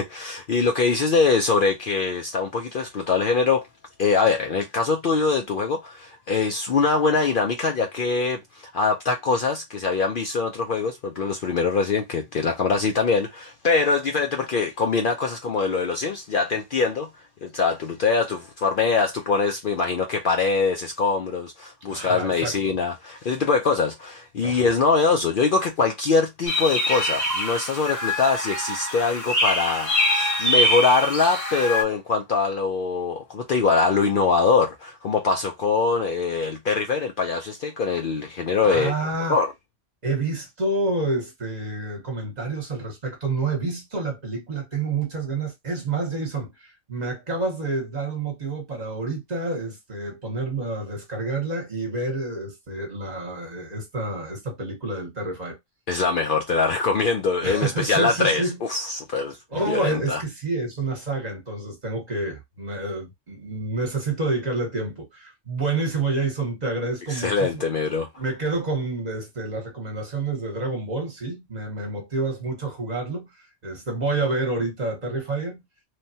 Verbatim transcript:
Y lo que dices de sobre que está un poquito explotado el género, eh, a ver, en el caso tuyo de tu juego, es una buena dinámica ya que adapta cosas que se habían visto en otros juegos, por ejemplo en los primeros Resident que tiene la cámara así también, pero es diferente porque combina cosas como de lo de los Sims, ya te entiendo. O sea, tú looteas, tú farmeas, tú pones, me imagino que paredes, escombros, buscas Ajá, exacto. medicina, ese tipo de cosas. Y es novedoso. Yo digo que cualquier tipo de cosa no está sobreexplotada si existe algo para mejorarla, pero en cuanto a lo, ¿cómo te digo? A lo innovador, como pasó con eh, el Terrifier, el payaso este, con el género de Ah, horror. he visto este, comentarios al respecto. No he visto la película, tengo muchas ganas. Es más, Jason, me acabas de dar un motivo para ahorita este, ponerme a descargarla y ver este, la, esta, esta película del Terrifier. Es la mejor, te la recomiendo, en especial Sí, la sí, tres. sí. Uf, súper Oh, es es que violenta. sí, es una saga, entonces tengo que, eh, necesito dedicarle tiempo. Buenísimo, Jason, te agradezco Excelente, muchísimo. mi bro. Me quedo con este, las recomendaciones de Dragon Ball, sí, me, me motivas mucho a jugarlo. Este, voy a ver ahorita Terrifier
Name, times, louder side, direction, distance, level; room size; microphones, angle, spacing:
voice 1, 0.0-3.7 4.0-17.1 17.4-38.9 39.3-39.5 55.9-59.4 59.7-60.2 67.1-68.1, left 4 dB, 60° left, 0.6 m, -23 dB
voice 2, 21.9-22.7 24.4-24.7 38.6-39.4 40.0-55.6 57.4-58.6 59.5-67.6 68.2-75.6, right 3 dB, 40° right, 1.0 m, -28 dB
sound 1, 26.5-31.8, left 1 dB, 15° left, 0.9 m, -24 dB
3.2 x 2.2 x 2.6 m
omnidirectional pair, 1.2 m